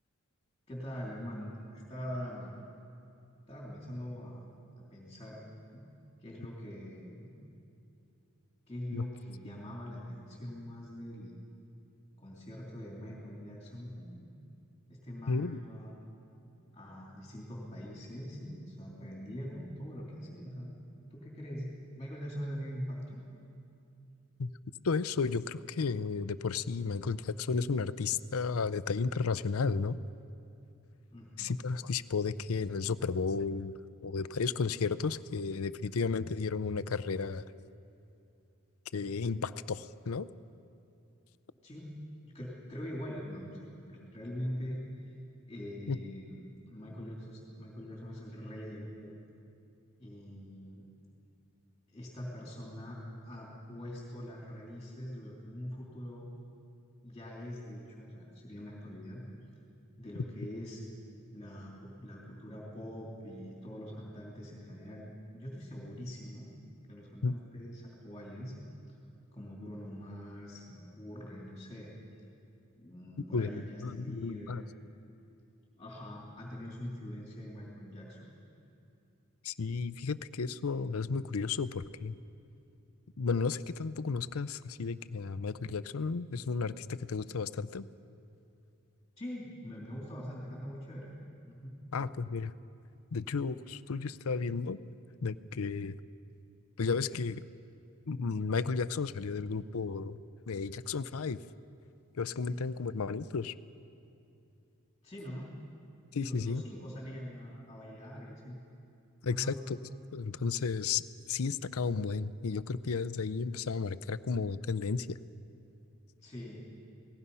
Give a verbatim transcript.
¿Qué tal, hermano? Estaba, estaba comenzando a, a pensar qué es lo que, qué es lo que llamaba la atención más del concierto de Michael Jackson. Este man Mm, iba a distintos países y sorprendía con todo lo que hacía. ¿Tú qué crees? ¿Michael Jackson ha tenido impacto? Justo eso, yo creo que de por sí Michael Jackson es un artista de talla internacional, ¿no? Sí Ujú. participó de que en el Super Bowl o en varios conciertos que definitivamente dieron una carrera que impactó, ¿no? Sí, cre- creo igual, hermano. O sea, re- realmente eh, Michael Jackson, Michael Jackson es el rey del pop y esta persona ha puesto las raíces, o en un futuro ya es, de hecho, o sea, sería en la actualidad, de lo que es la, po- la cultura pop y todos los cantantes en general. Yo estoy segurísimo que los cantantes actuales, como Bruno Mars, se me ocurre, no sé, mm, por ahí Justin Bieber, ajá, han tenido su influencia en Michael Jackson. Sí, fíjate que eso es muy curioso porque, bueno, no sé qué tanto conozcas así de que a Michael Jackson es un artista que te gusta bastante. Sí, me, me gusta bastante, canta muy chévere. Ujú. Ah, pues mira, de hecho, justo yo estaba viendo de que, pues ya ves que Mm, Michael Jackson salió del grupo de Jackson Five, que básicamente eran como hermanitos. Sí, ¿no? Sí, sí, Los, los sí, cinco salían a, a bailar y así. Ajá. exacto, exacto. Entonces, sí destacaba un buen, y yo creo que ya desde ahí empezaba a marcar como tendencia. Sí.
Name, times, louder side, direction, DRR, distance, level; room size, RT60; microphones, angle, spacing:
voice 1, 0.7-2.6 3.5-4.5 4.8-5.4 5.7-5.9 6.2-7.4 8.7-11.4 12.2-14.3 14.9-15.9 16.7-20.7 21.1-23.2 31.1-31.6 41.6-41.9 42.2-45.1 45.5-49.1 50.0-50.9 51.9-56.3 57.0-59.2 60.0-60.8 61.3-66.5 66.9-68.5 69.3-71.9 72.8-74.7 75.8-78.3 89.2-91.1 91.4-91.8 105.0-105.5 106.2-108.6 109.3-109.6 116.2-116.6, equal, 20° left, -4 dB, 3.3 m, -43 dB
voice 2, 15.3-15.6 24.4-24.5 24.8-30.0 31.4-37.4 38.9-40.3 45.9-46.0 67.2-67.3 73.3-74.6 79.4-82.2 83.2-87.9 91.9-92.5 93.1-94.8 95.2-96.0 96.8-97.4 98.1-100.2 100.5-101.4 102.1-103.5 106.1-106.6 109.2-109.8 110.1-111.0 111.3-115.2, left 4 dB, 80° left, 14 dB, 0.6 m, -33 dB
28.0 x 19.0 x 5.6 m, 2.7 s
head